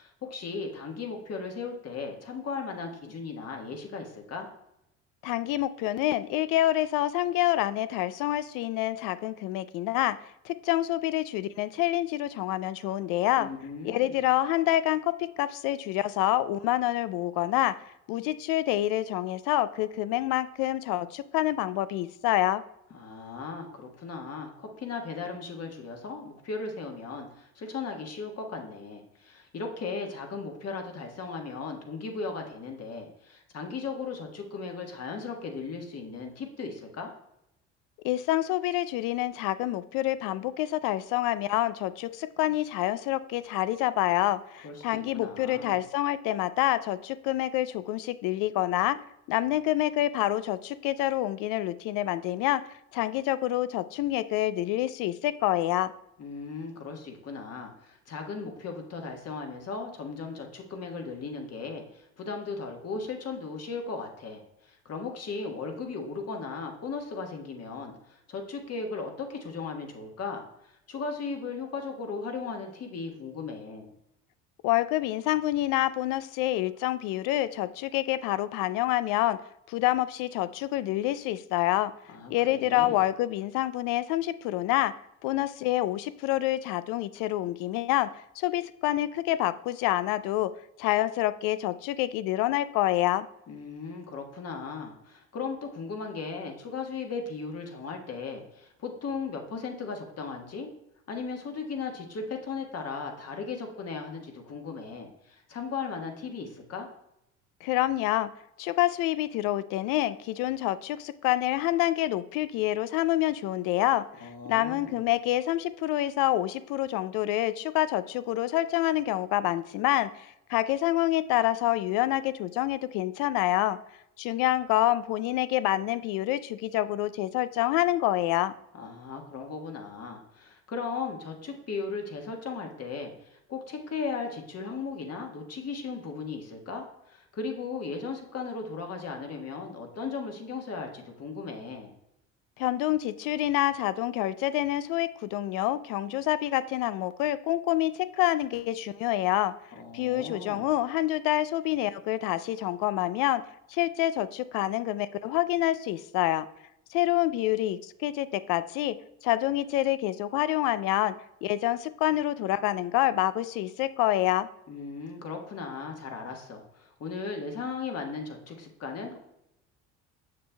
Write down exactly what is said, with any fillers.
혹시 단기 목표를 세울 때 참고할 만한 기준이나 예시가 있을까? 단기 목표는 일 개월에서 삼 개월 안에 달성할 수 있는 작은 금액이나 특정 소비를 줄이는 챌린지로 정하면 좋은데요. 예를 음, 들어 한 달간 커피값을 줄여서 오만 원을 모으거나 무지출 데이를 정해서 그 금액만큼 저축하는 방법이 있어요. 아, 그렇구나. 커피나 배달 음식을 줄여서 목표를 세우면 실천하기 쉬울 것 같네. 이렇게 작은 목표라도 달성하면 동기부여가 되는데, 장기적으로 저축 금액을 자연스럽게 늘릴 수 있는 팁도 있을까? 일상 소비를 줄이는 작은 목표를 반복해서 달성하면 저축 습관이 자연스럽게 자리 잡아요. 그럴 수도 단기 목표를 있구나. 달성할 때마다 저축 금액을 조금씩 늘리거나 남는 금액을 바로 저축 계좌로 옮기는 루틴을 만들면 장기적으로 저축액을 늘릴 수 있을 거예요. 음, 그럴 수 있구나. 작은 목표부터 달성하면서 점점 저축 금액을 늘리는 게 부담도 덜고 실천도 쉬울 것 같아. 그럼 혹시 월급이 오르거나 보너스가 생기면 저축 계획을 어떻게 조정하면 좋을까? 추가 수입을 효과적으로 활용하는 팁이 궁금해. 월급 인상분이나 보너스의 일정 비율을 저축액에 바로 반영하면 부담 없이 저축을 늘릴 수 있어요. 아, 예를 들어 그래? 월급 인상분의 삼십 퍼센트나 보너스의 오십 퍼센트를 자동 이체로 옮기면 소비 습관을 크게 바꾸지 않아도 자연스럽게 저축액이 늘어날 거예요. 음, 그렇구나. 그럼 또 궁금한 게 추가 수입의 비율을 정할 때 보통 몇 퍼센트가 적당한지 아니면 소득이나 지출 패턴에 따라 다르게 접근해야 하는지도 궁금해. 참고할 만한 팁이 있을까? 그럼요. 추가 수입이 들어올 때는 기존 저축 습관을 한 단계 높일 기회로 삼으면 좋은데요. 남은 어, 금액의 삼십 퍼센트에서 오십 퍼센트 정도를 추가 저축으로 설정하는 경우가 많지만 가계 상황에 따라서 유연하게 조정해도 괜찮아요. 중요한 건 본인에게 맞는 비율을 주기적으로 재설정하는 거예요. 아, 그런 거구나. 그럼 저축 비율을 재설정할 때 꼭 체크해야 할 지출 항목이나 놓치기 쉬운 부분이 있을까? 그리고 예전 습관으로 돌아가지 않으려면 어떤 점을 신경 써야 할지도 궁금해. 변동 지출이나 자동 결제되는 소액 구독료, 경조사비 같은 항목을 꼼꼼히 체크하는 게 중요해요. 비율 조정 어. 후 한두 달 소비 내역을 다시 점검하면 실제 저축 가능 금액을 확인할 수 있어요. 새로운 비율이 익숙해질 때까지 자동이체를 계속 활용하면 예전 습관으로 돌아가는 걸 막을 수 있을 거예요. 음, 그렇구나. 잘 알았어. 오늘 내 상황에 맞는 저축 습관은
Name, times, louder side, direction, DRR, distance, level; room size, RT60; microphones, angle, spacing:
voice 1, 0.0-4.5 13.4-14.2 22.9-37.1 44.6-45.8 56.2-73.9 82.1-83.0 93.5-100.7 101.1-106.9 114.2-115.0 128.7-141.9 149.7-150.7 164.7-169.2, left 4 dB, 45° left, 3 dB, 1.4 m, -37 dB
voice 2, 5.2-10.2 10.4-13.5 13.8-17.8 18.1-22.6 38.0-49.0 49.3-52.6 52.9-55.9 74.6-79.4 79.7-81.9 82.3-85.0 85.2-90.5 90.8-93.3 107.6-108.3 108.6-123.8 124.2-128.5 142.6-149.5 149.9-153.4 153.7-156.5 156.9-159.0 159.2-161.2 161.4-164.5, left 15 dB, 65° left, 15 dB, 0.5 m, -27 dB
6.7 x 6.6 x 2.2 m, 0.84 s
hypercardioid pair, 70°, 35 cm